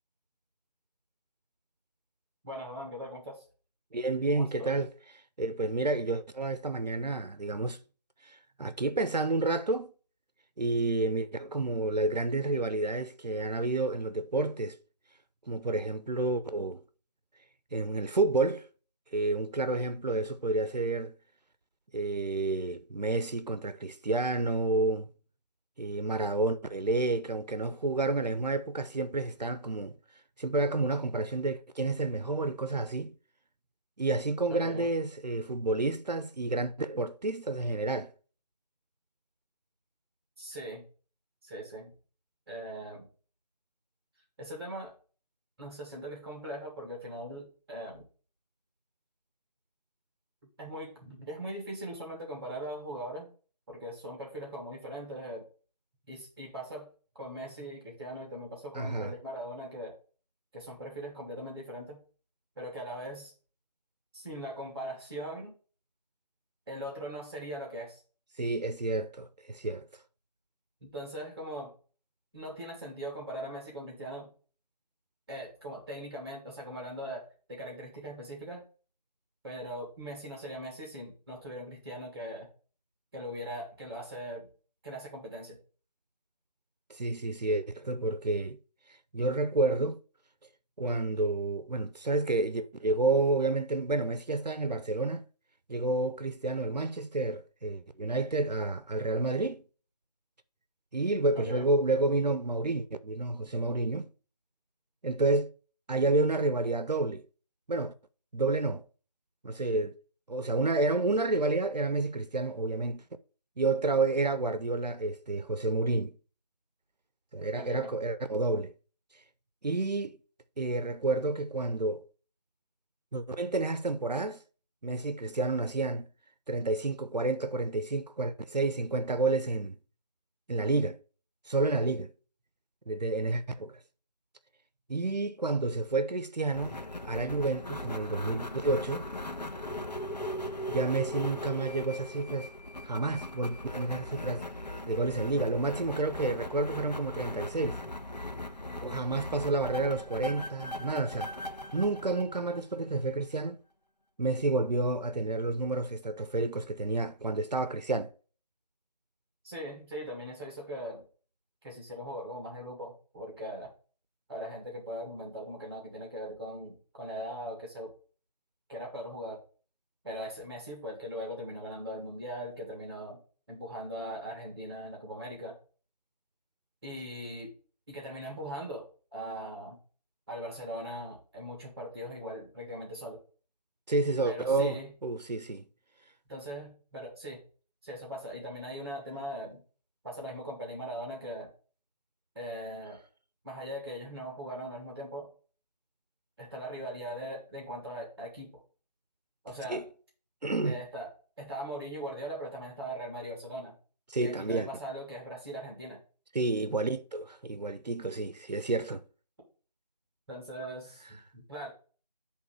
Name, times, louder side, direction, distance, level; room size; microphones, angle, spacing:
voice 1, 2.4-3.4 4.3-4.7 34.5-34.9 40.4-40.8 41.4-41.9 42.5-43.1 44.4-44.9 45.6-48.0 50.6-53.3 53.7-55.5 56.1-56.9 57.1-59.9 60.5-62.0 62.6-63.3 64.1-65.5 66.7-68.0 70.8-71.7 72.3-74.3 75.3-77.2 77.5-78.6 79.4-82.5 83.1-84.5 84.8-85.6 101.3-101.7 117.5-117.9 159.4-161.0 161.6-163.7 164.3-167.9 168.7-169.4 170.0-173.2 173.5-175.6 176.8-177.5 177.9-178.8 179.1-179.8 180.3-183.2 184.2-184.9 186.3-187.4 187.8-189.6 190.0-191.5 192.3-193.0 193.4-195.3 196.4-198.5 199.4-199.8 200.6-201.1 201.4-203.7 204.2-206.0 210.3-211.7, equal, 5° right, 2.2 m, -40 dB
voice 2, 3.9-4.9 5.4-7.8 8.6-9.9 10.6-14.8 15.5-16.8 17.7-18.7 19.1-21.1 21.9-25.1 25.8-29.9 30.4-33.1 34.0-38.1 58.7-59.1 68.4-69.9 86.9-88.6 89.1-90.0 90.8-95.2 95.7-99.6 100.9-104.1 105.0-105.5 105.9-107.3 107.7-107.9 108.3-108.8 109.4-109.9 110.3-113.0 113.6-116.1 117.3-118.7 119.6-120.2 120.6-122.0 123.1-124.4 124.8-126.1 126.5-129.8 130.5-131.0 131.5-132.1 132.9-133.8 134.9-136.8 137.0-139.1 140.7-142.5 142.8-144.5 144.9-147.8 148.8-151.3 151.7-153.6 154.2-158.1 183.9-185.6 199.7-199.9 200.4-200.8 204.1-204.7 206.3-209.0, right 2 dB, 85° right, 0.9 m, -30 dB
sound 1, 136.5-153.0, left 1 dB, 85° left, 1.5 m, -39 dB
7.9 x 3.6 x 6.1 m
figure-of-eight pair, 170°, 21 cm